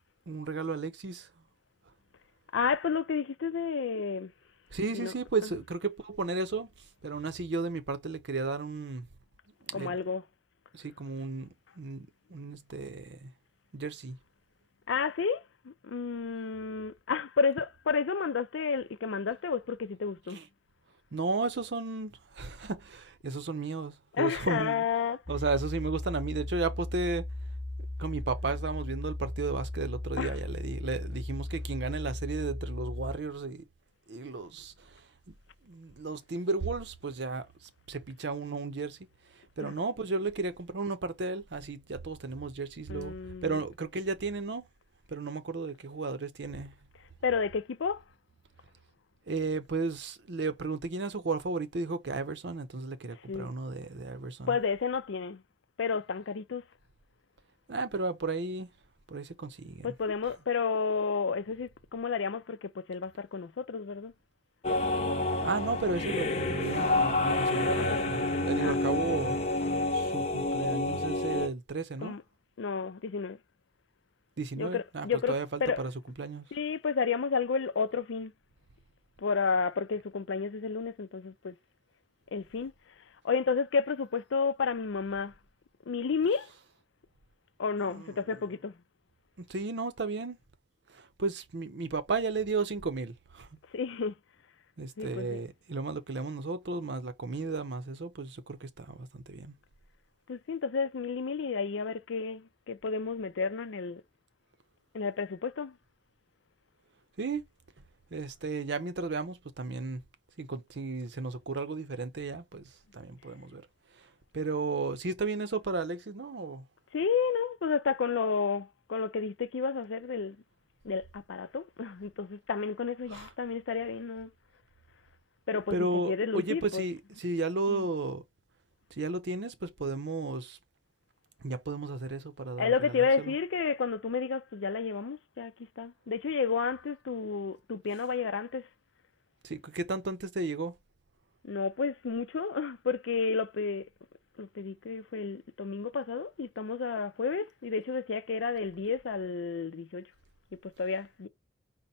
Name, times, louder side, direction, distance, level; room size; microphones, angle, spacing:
voice 1, 0.3-1.3 4.7-6.7 7.0-9.1 9.7-10.0 10.7-11.5 11.8-13.3 13.7-14.2 20.3-20.4 21.1-24.8 25.3-27.2 28.0-33.6 34.1-34.7 35.6-37.5 37.9-39.0 39.6-43.1 43.4-44.7 45.1-46.7 49.3-54.6 57.7-58.7 59.1-59.9 65.4-69.4 69.9-72.2 74.4-75.9 76.2-76.4 87.9-88.2 89.5-90.4 90.9-93.5 94.8-99.5 107.2-107.4 108.1-110.0 110.4-113.6 114.3-116.6 123.1-123.3 125.7-128.2 129.0-130.6 131.4-133.3 139.4-140.7, right 3 dB, 65° right, 0.6 m, -34 dB
voice 2, 2.5-4.3 4.9-5.1 9.7-10.2 14.9-20.4 24.1-25.2 30.2-30.3 39.6-39.7 42.9-43.6 47.2-48.0 53.3-53.5 54.5-55.4 55.8-56.6 59.8-64.1 67.8-68.0 68.6-68.7 72.0-72.2 72.6-73.4 74.6-75.3 75.6-75.8 76.5-78.3 79.2-81.5 82.3-82.7 83.2-85.3 85.9-86.5 87.6-88.7 93.7-94.1 95.0-95.4 100.3-104.0 104.9-105.7 116.9-120.4 120.8-124.3 125.5-126.8 127.7-127.8 132.6-138.6 141.4-143.8 144.4-150.0 150.6-151.3, left 5 dB, 80° left, 0.5 m, -31 dB
sound 1, 25.3-33.2, left 1 dB, 15° left, 0.3 m, -37 dB
sound 2, 64.6-71.5, left 2 dB, 35° left, 0.8 m, -29 dB
5.3 x 2.1 x 4.1 m
head